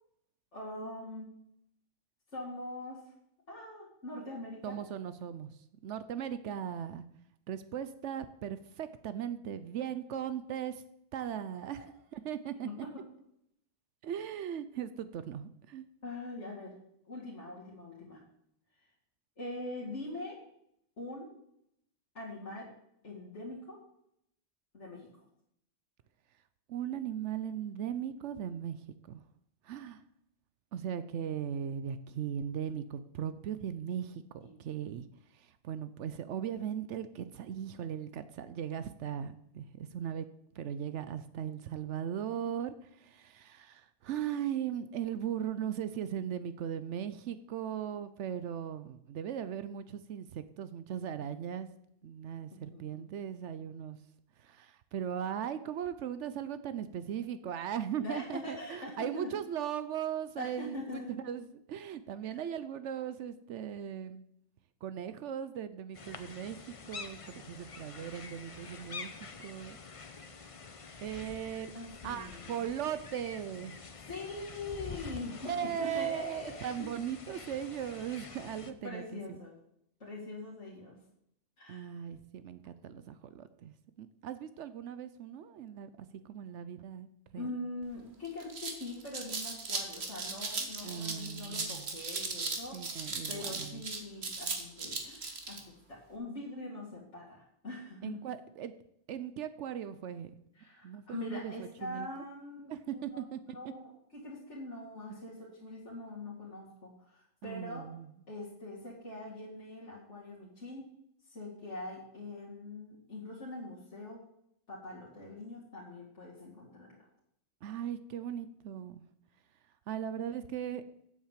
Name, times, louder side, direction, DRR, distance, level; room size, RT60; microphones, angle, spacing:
voice 1, 0.5-1.3 2.3-3.0 3.5-4.8 11.8-11.9 12.6-12.7 16.0-16.7 17.1-18.2 19.4-20.4 21.0-21.3 22.1-22.7 23.0-23.8 24.7-25.1 34.4-34.5 52.5-53.1 58.0-59.4 60.4-61.2 62.2-62.4 71.7-72.6 73.7-73.8 74.1-76.7 78.8-79.5 80.0-81.0 81.6-81.9 87.4-92.8 93.3-98.2 100.5-107.9 108.3-110.8 111.3-114.2 114.7-116.9, left 2 dB, 80° left, -6 dB, 2.7 m, -43 dB
voice 2, 4.6-5.5 5.8-7.0 7.5-10.8 11.1-11.9 12.1-12.7 14.0-15.9 26.7-28.8 29.1-29.2 29.7-30.0 30.7-35.1 35.3-40.3 40.6-51.7 52.0-54.0 54.4-64.2 64.8-69.8 70.4-70.5 71.0-71.7 72.0-73.8 75.4-79.4 81.7-87.5 90.8-92.0 92.7-93.8 98.0-98.7 99.1-100.3 100.8-102.1 102.7-103.6 105.1-105.2 107.4-108.1 117.6-119.0 119.9-120.8, right 9 dB, 80° right, 13 dB, 1.0 m, -38 dB
sound 1, 65.9-78.7, left 4 dB, 35° left, 0.7 m, -47 dB
sound 2, 87.8-87.9 88.2-95.6, right 4 dB, 65° right, 1.7 m, -37 dB
8.4 x 7.4 x 7.4 m, 0.76 s
omnidirectional pair, 1.2 m